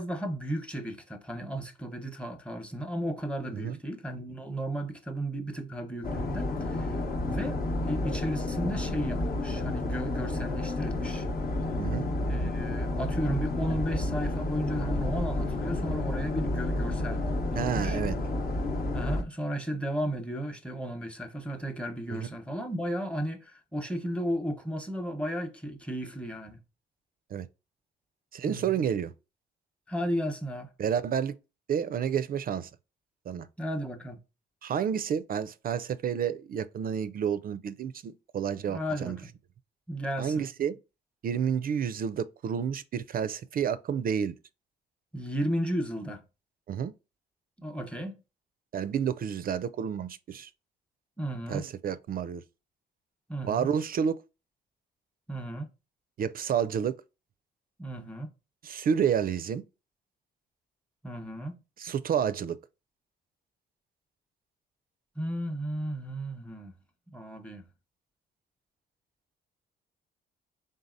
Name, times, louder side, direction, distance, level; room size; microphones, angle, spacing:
voice 1, 0.0-7.0 7.3-11.3 12.2-18.0 18.9-26.6 28.4-28.8 29.9-30.7 33.6-34.2 38.7-39.3 39.9-40.5 45.1-46.2 47.6-48.2 51.2-51.6 53.3-53.7 55.3-55.7 57.8-58.3 61.0-61.6 65.2-66.7 67.1-67.6, equal, 5° left, 0.9 m, -34 dB
sound 1, 6.0-19.2, left 2 dB, 50° left, 0.8 m, -30 dB
voice 2, 17.6-18.2 22.1-22.3 27.3-27.5 28.3-29.1 30.8-31.3 31.7-32.7 33.3-33.5 34.6-39.2 40.2-40.8 41.2-44.3 46.7-46.9 48.7-50.5 51.5-52.4 53.4-54.2 56.2-57.0 58.6-59.6 61.8-62.6, right 8 dB, 50° right, 0.4 m, -30 dB
4.0 x 3.7 x 2.5 m
cardioid pair, 90°, 20 cm